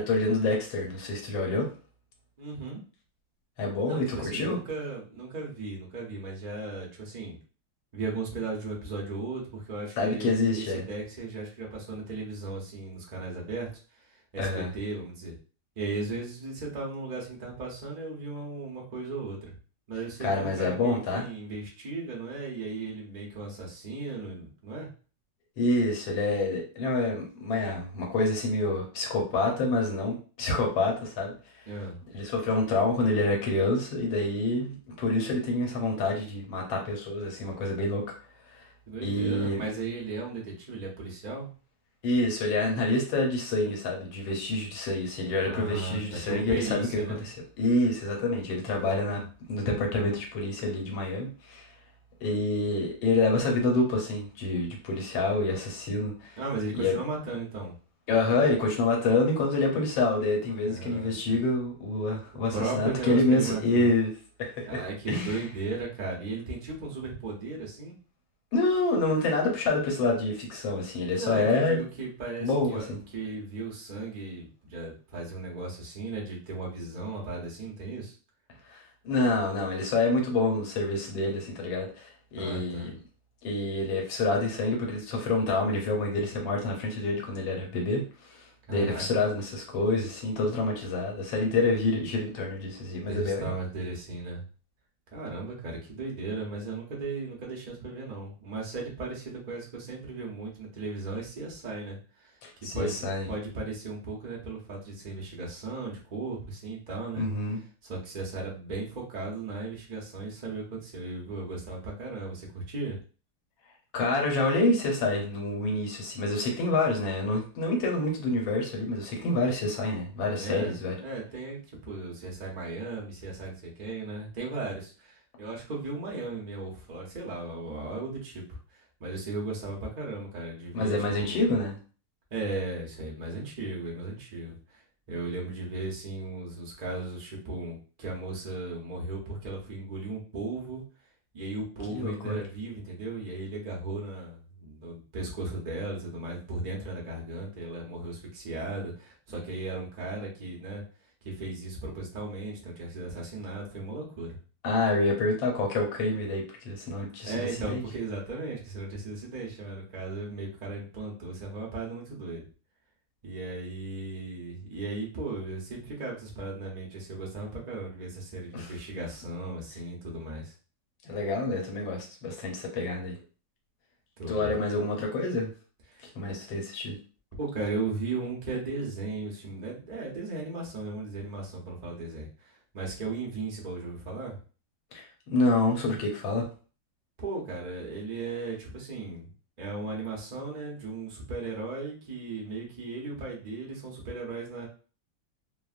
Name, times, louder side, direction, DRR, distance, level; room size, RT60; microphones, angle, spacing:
voice 1, 0.0-1.7 3.6-4.6 10.0-10.8 14.4-14.7 20.2-21.3 25.6-31.3 32.1-38.0 39.0-39.7 42.0-49.2 49.5-51.7 52.2-56.3 56.8-57.0 58.1-64.1 64.4-64.8 65.1-65.4 68.5-71.8 72.4-73.0 78.7-82.9 83.4-88.0 88.3-88.4 88.7-93.5 102.4-103.3 107.2-107.6 113.9-121.0 130.7-131.8 141.9-142.4 154.6-157.8 168.5-168.7 171.1-173.2 174.3-175.5 176.2-177.0 184.9-186.5, left 2 dB, 90° left, 0 dB, 1.6 m, -27 dB
voice 2, 2.4-2.8 3.8-7.4 7.9-13.7 14.0-15.3 15.8-19.5 19.9-24.9 31.7-32.0 38.9-41.5 45.3-47.2 56.4-57.7 60.6-61.1 62.5-63.9 64.6-68.0 71.1-78.1 82.4-82.9 88.7-89.2 93.1-94.4 95.1-102.9 103.3-107.3 107.8-113.0 120.4-130.9 131.2-131.5 132.3-134.8 135.1-140.8 141.3-150.8 151.2-154.4 157.2-162.4 163.2-170.5 174.2-174.6 175.9-176.1 177.4-184.4 187.2-189.3 189.6-194.7, right 3 dB, 80° right, -2 dB, 0.4 m, -36 dB
3.3 x 2.1 x 2.4 m, 0.37 s
omnidirectional pair, 2.0 m